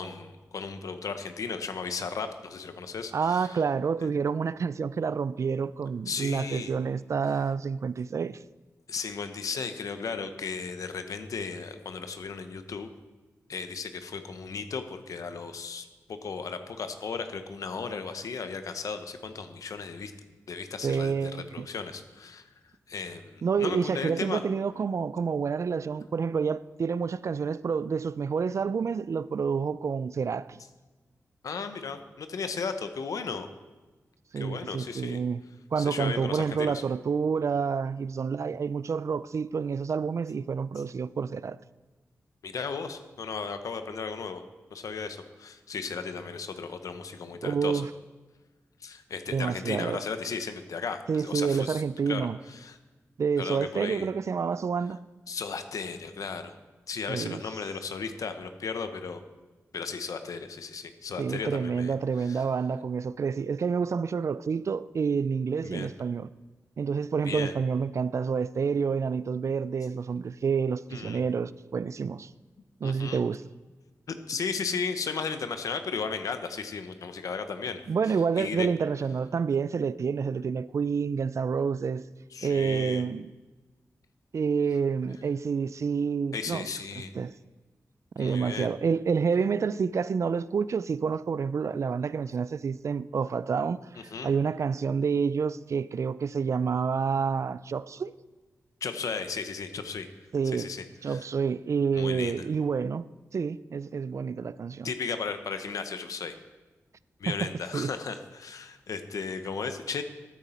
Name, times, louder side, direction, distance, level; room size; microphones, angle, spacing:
voice 1, 0.0-3.6 4.0-4.1 6.1-6.7 8.9-12.9 13.5-20.1 20.5-22.4 22.9-24.4 31.4-33.5 34.4-35.2 35.8-36.8 42.4-44.4 44.7-47.9 48.8-51.8 52.1-52.8 53.4-54.1 55.3-56.5 56.9-59.2 59.7-62.5 65.6-65.9 67.2-67.5 70.9-71.2 72.8-73.2 74.1-77.8 78.4-78.7 82.3-83.0 86.3-87.1 88.2-88.7 94.1-94.3 98.8-100.1 100.5-101.3 102.0-102.4 104.8-106.4 107.2-110.0, left 5 dB, 80° left, 0.9 m, -35 dB
voice 2, 3.1-8.4 20.8-21.7 23.4-30.6 34.3-35.4 35.7-41.6 47.4-47.9 49.3-50.0 51.1-52.4 53.2-55.0 57.1-57.4 61.2-66.3 66.8-72.3 72.8-73.4 77.9-82.1 82.4-83.3 84.3-86.7 87.1-87.3 88.2-98.1 100.3-100.7 101.0-103.0 103.3-104.9 107.3-107.9, right 6 dB, 60° right, 0.4 m, -28 dB
13.5 x 9.1 x 4.3 m
cardioid pair, 65°, 6 cm